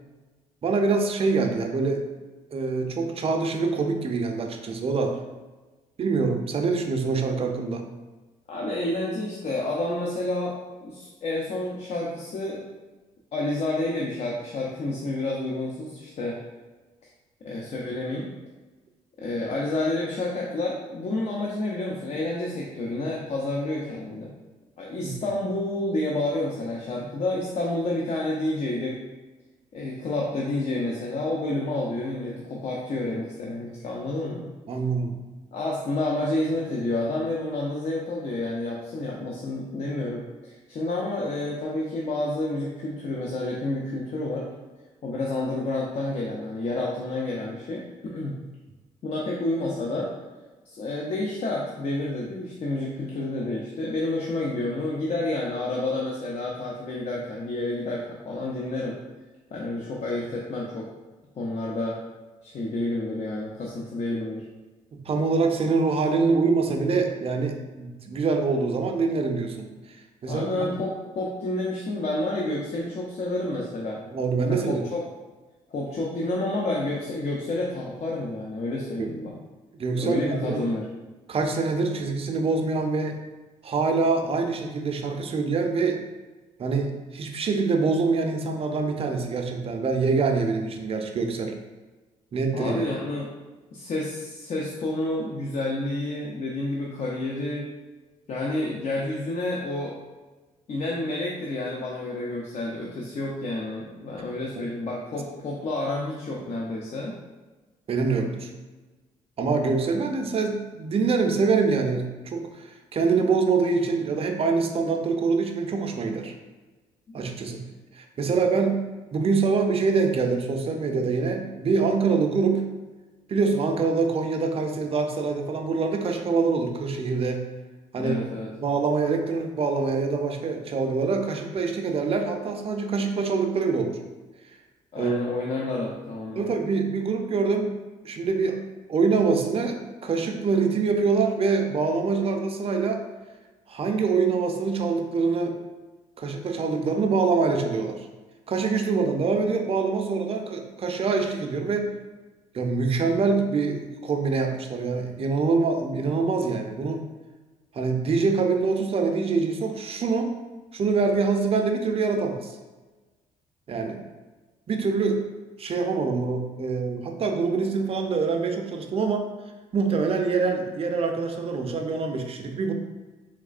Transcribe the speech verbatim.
Bana biraz şey geldi yani böyle e, çok çağ dışı ve komik gibi geldi açıkçası. O da bilmiyorum. Sen ne düşünüyorsun o şarkı hakkında? Abi eğlence işte. Adam mesela en son şarkısı Alizade ile bir şarkı. Şarkının ismi biraz uygunsuz işte. E, söylemeyeyim. E, Alizade ile bir şarkı yaptılar. Bunun amacı ne biliyor musun? Eğlence sektörüne pazarlıyor kendini. İstanbul diye bağırıyor mesela şarkıda. İstanbul'da bir tane D J, bir e, club'da D J mesela o bölümü alıyor, milleti kopartıyor remixlerini. Mesela anladın mı? Anladım. Aslında amaca hizmet ediyor adam ve bundan da zevk alıyor yani yapsın yapmasın demiyorum. Şimdi ama e, tabii ki bazı müzik kültürü mesela rap'in bir kültürü var. O biraz underground'dan gelen, yani yer altından gelen bir şey. Buna pek uymasa da e, değişti artık. Devir de değişti, müzik kültürü de değişti. Benim hoşuma gidiyor bu. Gider yani arabada mesela tatile giderken, bir yere giderken falan dinlerim. Yani öyle çok ayırt etmem çok konularda şey değilimdir yani kasıntı değilimdir. Tam olarak senin ruh haline uymasa bile yani güzel olduğu zaman dinlerim diyorsun. Mesela Abi ben pop, pop dinlemiştim. Ben var ya Göksel'i çok severim mesela. onu ben de Ben pop severim. çok pop çok dinlemem ama ben Göksel, Göksel'e taparım yani öyle söyleyeyim bak. Göksel Öyle bir bence kadındır. kaç senedir çizgisini bozmayan ve hala aynı şekilde şarkı söyleyen ve hani hiçbir şekilde bozulmayan insanlardan bir tanesi gerçekten. Ben yegane benim için gerçi Göksel. Nettir Abi yani. yani ses ses tonu, güzelliği, dediğim gibi kariyeri yani yeryüzüne o inen melektir yani bana göre Göksel. Ötesi yok yani. Ben öyle söyleyeyim. Bak pop, popla aram hiç yok neredeyse. Benim de yoktur. Ama Göksel'i ben de se- dinlerim, severim yani. Çok kendini bozmadığı için ya da hep aynı standartları koruduğu için benim çok hoşuma gider açıkçası. Mesela ben bugün sabah bir şeye denk geldim sosyal medyada yine. Bir Ankaralı grup biliyorsun Ankara'da, Konya'da, Kayseri'de, Aksaray'da falan buralarda kaşık havalar olur Kırşehir'de. Hani Evet, evet. bağlamaya, elektronik bağlamaya ya da başka çalgılara kaşıkla eşlik ederler. Hatta sadece kaşıkla çaldıkları bile olur. Ee, Aynen oynarlar hatta tabii onlar. tabii bir, bir grup gördüm. Şimdi bir oyun havasını kaşıkla ritim yapıyorlar ve bağlamacılar da sırayla hangi oyun havasını çaldıklarını, kaşıkla çaldıklarını bağlamayla çalıyorlar. Kaşık hiç durmadan devam ediyor. Bağlama sonradan ka- kaşığa eşlik ediyor ve ya mükemmel bir kombine yapmışlar yani. İnanılmaz, inanılmaz yani. Bunu hani D J kabinine otuz tane D J'ciyi sok şunu şunu verdiği hazzı bende bir türlü yaratamaz. Yani bir türlü şey yapamadım bunu. Ee, hatta grubun ismini falan da öğrenmeye çok çalıştım ama muhtemelen yerel yerel arkadaşlardan oluşan bir on on beş kişilik bir grup.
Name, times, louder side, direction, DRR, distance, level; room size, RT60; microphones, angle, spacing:
voice 1, 0.6-2.0 2.5-5.2 6.0-7.8 25.0-25.1 34.7-35.2 65.1-70.0 70.2-70.7 74.1-74.9 79.0-79.1 79.7-80.6 81.3-83.2 83.6-86.0 86.6-91.5 92.3-92.9 107.9-108.5 109.4-116.3 117.1-117.7 117.9-118.8 119.1-122.7 123.3-127.5 127.9-128.3 128.6-134.0 134.5-134.6 135.0-135.2 136.4-137.8 138.0-138.6 138.9-143.0 143.7-145.6 146.2-148.1 148.5-151.9 152.5-157.0 157.7-160.3 160.7-162.6 163.7-164.0 164.7-165.2 165.6-169.3 169.7-172.7, right 4 dB, 45° right, 4 dB, 0.5 m, -25 dB
voice 2, 8.5-12.6 13.3-16.4 17.4-18.3 19.2-24.3 24.8-29.0 29.7-34.5 35.5-44.5 45.0-48.4 49.0-50.1 50.7-59.0 59.5-60.9 61.4-62.0 62.4-64.4 66.8-67.0 70.3-74.0 74.5-75.0 75.7-79.3 80.0-80.9 92.5-93.3 93.7-97.6 98.3-100.0 100.7-107.2 128.0-128.5 134.9-136.5, left 2 dB, 50° left, -3 dB, 0.6 m, -29 dB
3.6 x 3.1 x 2.4 m, 1.2 s
supercardioid pair, 65°, 14 cm